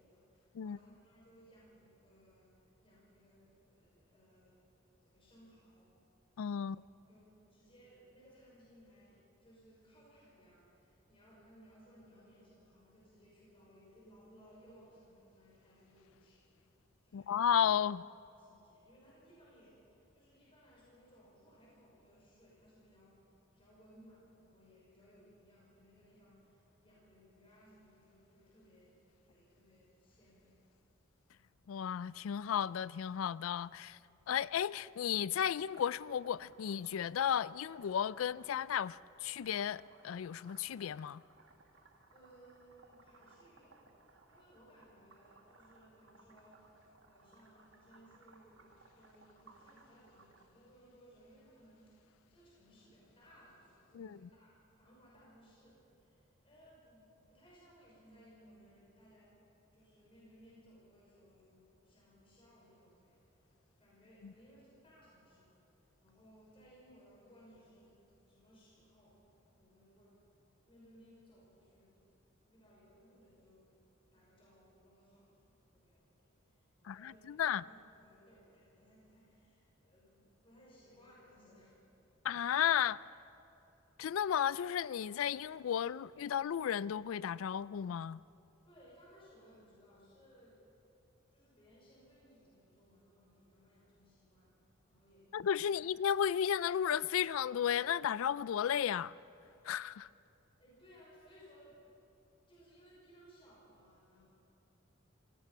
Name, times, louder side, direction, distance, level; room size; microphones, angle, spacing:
voice 1, 0.0-5.9 6.6-6.7 7.1-16.6 17.0-17.5 18.3-28.9 29.3-30.6 41.7-46.6 47.0-59.3 59.7-63.4 63.8-68.0 68.2-69.2 69.5-70.2 70.7-73.9 74.1-81.9 88.6-90.7 91.3-94.5 94.8-95.3 95.6-95.7 100.6-101.9 102.5-104.2, equal, 25° left, 5.6 m, -63 dB
voice 2, 6.4-6.8 17.1-18.0 31.7-34.0 34.3-41.2 53.9-54.2 64.2-64.3 76.9-77.6 82.2-83.0 84.0-88.2 95.3-99.1 99.6-100.1, left 9 dB, 85° left, 0.4 m, -34 dB
sound 1, 35.7-50.5, right 3 dB, 70° right, 1.7 m, -64 dB
26.0 x 18.0 x 5.7 m
head